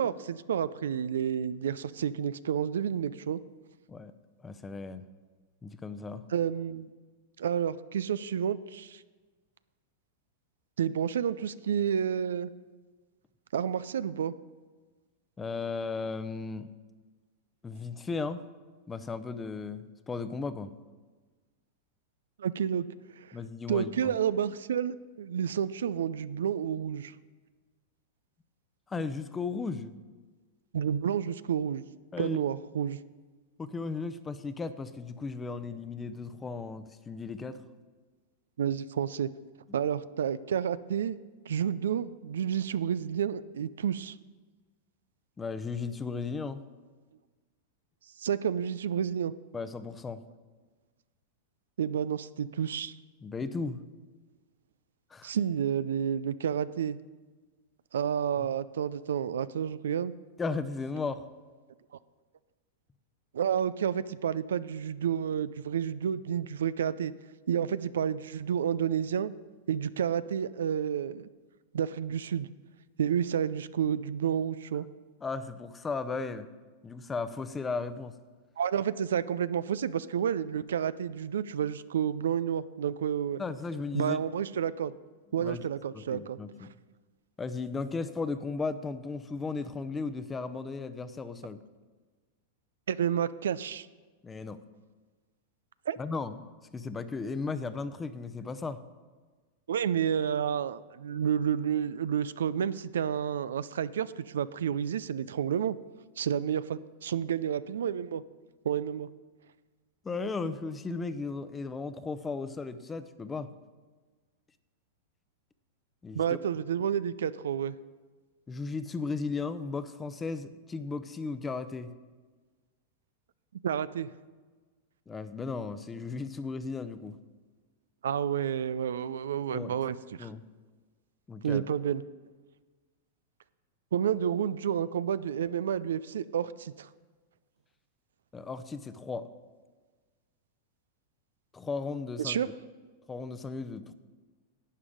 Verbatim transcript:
sport, c'est du sport après. Il est, il est ressorti avec une expérience de vie, le mec, tu vois. Ouais, ouais, c'est réel. Dit comme ça. Euh, alors, question suivante. T'es branché dans tout ce qui est euh, art martial ou pas? Euh, vite fait, hein. Bah, c'est un peu de sport de combat, quoi. Ok, donc. Vas-y, dis-moi, Dans quel dis-moi. art martial les ceintures vont du blanc au rouge? Allez, jusqu'au rouge. Du blanc jusqu'au rouge. Pas Allez. noir, rouge. Ok, ouais, là, je passe les quatre parce que du coup, je vais en éliminer deux trois en- si tu me dis les quatre. Vas-y, français. Alors, t'as karaté, judo, jiu-jitsu brésilien et tous. Bah, jiu-jitsu brésilien, hein. Ça comme jiu-jitsu brésilien. Ouais, cent pour cent. Eh ben non, c'était tous. Bah, et tout. Si, euh, les- le karaté. Ah, attends, attends, attends, je regarde. Karaté, c'est noir. Ah, ok, en fait, il parlait pas du judo, euh, du vrai judo, ni du vrai karaté. Et en fait, il parlait du judo indonésien et du karaté euh, d'Afrique du Sud. Et eux, ils s'arrêtent jusqu'au du blanc au rouge, tu vois. Ah, c'est pour ça, bah ouais. Du coup, ça a faussé la réponse. Ah, non, en fait, ça, ça a complètement faussé parce que, ouais, le karaté et le judo, tu vas jusqu'au blanc et noir. Donc, ouais, ouais, ouais. Ah, c'est ça que je me Bah, disais. en vrai, je te l'accorde. Ouais, non, je te Vas-y, l'accorde, je ok, te l'accorde. ok. Vas-y, dans quel sport de combat tente-t-on souvent d'étrangler ou de faire abandonner l'adversaire au sol? M M A cash. Mais non. Ah non, parce que c'est pas que. Et moi, il y a plein de trucs, mais c'est pas ça. Oui, mais euh, le, le, le, le score- même si tu es un, un striker, ce que tu vas prioriser, c'est l'étranglement. C'est la meilleure façon de gagner rapidement M M A. En M M A. Ouais, non, parce que si le mec est est vraiment trop fort au sol et tout ça, tu peux pas. Et Bah justement, attends, je vais te demander les quatre, en vrai. jiu-jitsu brésilien, boxe française, kickboxing ou karaté? Karaté. Ah, ben non, c'est jiu-jitsu brésilien du coup. Ah ouais, ouais, ouais, ouais, ouais, ouais, Ouais, bah ouais, c'est dur. bon. Ok. Elle est pas belle. Combien de rounds dure un combat de M M A à l'U F C hors titre? Euh, Hors titre, c'est trois. Trois rounds de T'es cinq sûr? minutes. trois rounds de cinq minutes de tr-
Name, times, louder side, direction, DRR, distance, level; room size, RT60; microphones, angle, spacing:
voice 1, 0.0-3.4 6.3-6.9 7.4-9.0 10.8-12.5 13.5-14.3 22.4-22.9 23.2-23.4 23.7-27.1 30.7-31.8 32.2-33.0 38.6-39.3 39.7-41.2 41.5-44.2 48.2-49.3 51.8-52.9 55.2-57.0 57.9-60.1 63.3-67.1 67.5-69.3 69.7-71.3 71.7-72.5 73.0-74.8 78.6-83.4 83.9-84.9 85.3-86.4 92.9-93.9 95.9-96.0 99.7-105.8 106.2-108.2 108.6-109.1 116.1-117.7 123.6-124.1 128.0-130.3 131.4-132.0 133.9-136.9 142.2-142.5, right 8 dB, 75° right, 16 dB, 0.3 m, -30 dB
voice 2, 4.4-5.1 5.6-6.2 15.4-16.7 17.6-18.4 18.9-20.7 23.3-24.2 28.9-29.9 32.1-32.4 33.6-37.6 45.4-46.6 49.5-50.2 53.2-53.8 55.1-55.3 60.4-61.2 75.2-76.5 76.8-78.1 83.4-84.2 85.4-85.7 85.9-86.7 87.4-91.6 94.2-94.6 96.0-96.4 96.7-98.8 110.0-113.5 116.0-116.2 118.5-121.9 125.1-127.1 129.5-129.8 130.2-130.4 131.3-131.6 138.3-139.3 141.5-142.4 143.1-143.9, left 4 dB, 15° left, 13 dB, 0.7 m, -35 dB
11.5 x 8.4 x 5.0 m, 1.3 s
hypercardioid pair, 100°, 0 cm